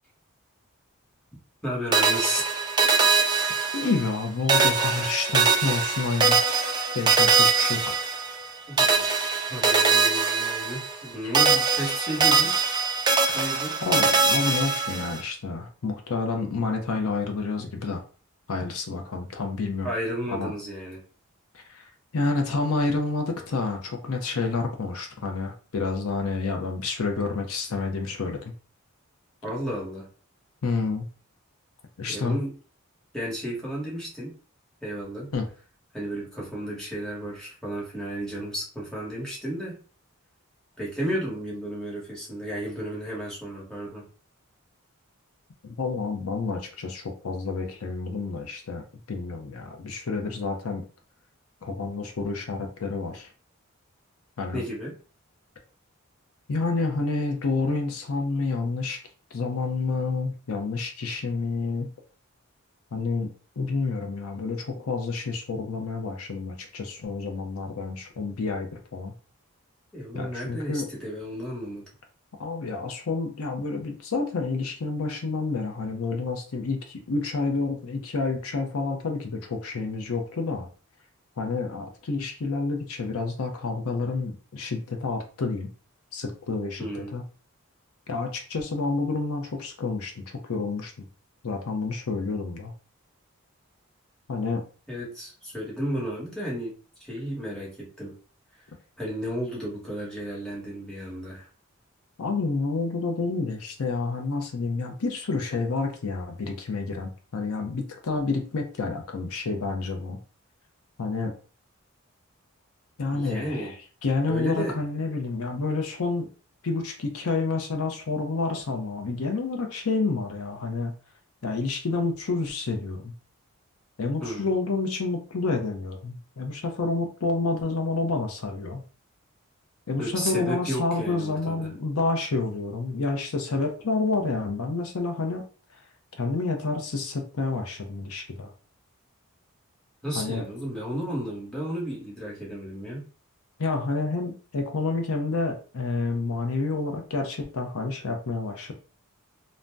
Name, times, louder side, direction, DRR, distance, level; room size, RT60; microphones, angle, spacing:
voice 1, 1.6-2.4 8.7-9.1 9.5-12.6 13.3-13.8 19.8-21.0 29.4-30.1 32.1-32.5 33.1-34.3 34.8-35.3 35.9-39.8 40.8-44.1 54.5-54.9 69.9-71.9 86.8-87.1 94.9-98.1 99.0-101.5 113.1-113.7 114.3-114.8 124.2-124.5 130.0-131.7 140.0-143.0, equal, 5° left, -5 dB, 1.0 m, -33 dB
sound 1, 1.9-4.2 4.5-8.5 8.8-11.1 11.3-15.2, right 4 dB, 20° right, 0.3 m, -22 dB
voice 2, 3.7-6.4 6.9-8.0 11.2-11.3 13.8-18.0 18.5-19.9 20.4-20.5 21.5-28.5 30.6-31.1 32.0-32.4 35.3-35.5 45.6-50.8 51.6-53.3 54.4-54.6 56.5-59.0 59.3-61.9 62.9-69.1 70.1-70.9 72.4-80.7 81.4-85.7 86.1-87.2 88.1-90.2 90.5-91.1 91.4-92.7 94.3-94.6 102.2-110.2 111.0-111.3 113.0-113.7 114.0-116.3 116.6-120.9 121.4-123.1 124.0-128.8 129.9-135.5 136.2-138.5 140.1-140.4 143.6-148.7, left 3 dB, 80° left, 3 dB, 0.6 m, -29 dB
2.6 x 2.1 x 3.3 m, 0.38 s
head